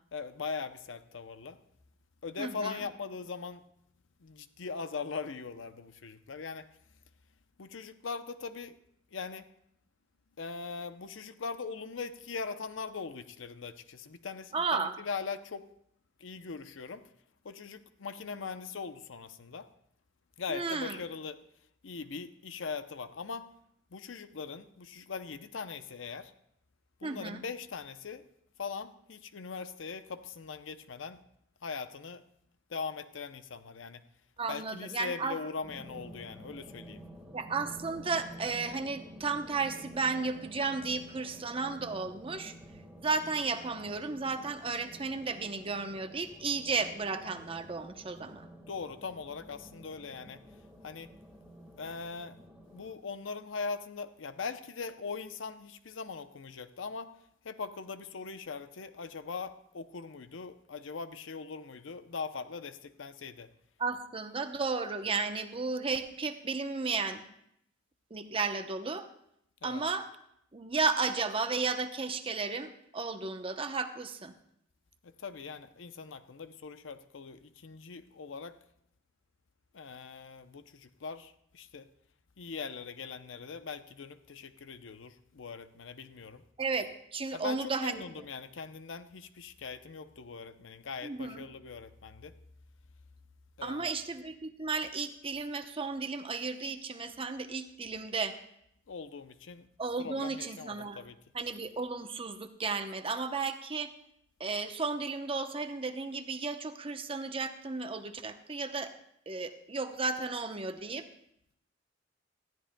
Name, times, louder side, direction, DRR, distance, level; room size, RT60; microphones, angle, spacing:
voice 1, 0.1-1.6 2.2-3.6 4.2-6.7 7.6-8.7 9.1-9.5 10.4-15.7 16.2-17.0 17.4-19.7 20.4-21.4 21.8-23.5 23.9-26.3 27.0-28.2 28.6-31.2 31.6-32.2 32.7-34.0 34.5-37.0 48.7-50.4 50.8-51.1 51.8-52.3 52.7-57.1 57.4-63.5 69.6-69.8 75.0-78.6 79.7-81.9 82.4-86.4 87.3-92.3 93.6-93.9 98.9-99.7 100.0-101.2, left 5 dB, 85° left, 11 dB, 0.6 m, -41 dB
voice 2, 2.4-2.8 14.5-14.9 20.5-21.0 27.0-27.4 34.4-35.4 37.3-42.5 43.0-48.5 63.8-67.2 68.1-69.1 69.6-70.1 70.5-74.3 86.6-88.0 91.0-91.4 93.6-98.3 99.8-101.0 101.3-103.9 104.4-108.9 109.3-111.1, right 4 dB, 30° right, 8 dB, 0.8 m, -34 dB
sound 1, 35.6-52.9, right 1 dB, 10° right, 1.6 m, -51 dB
19.0 x 14.0 x 2.2 m, 0.73 s
head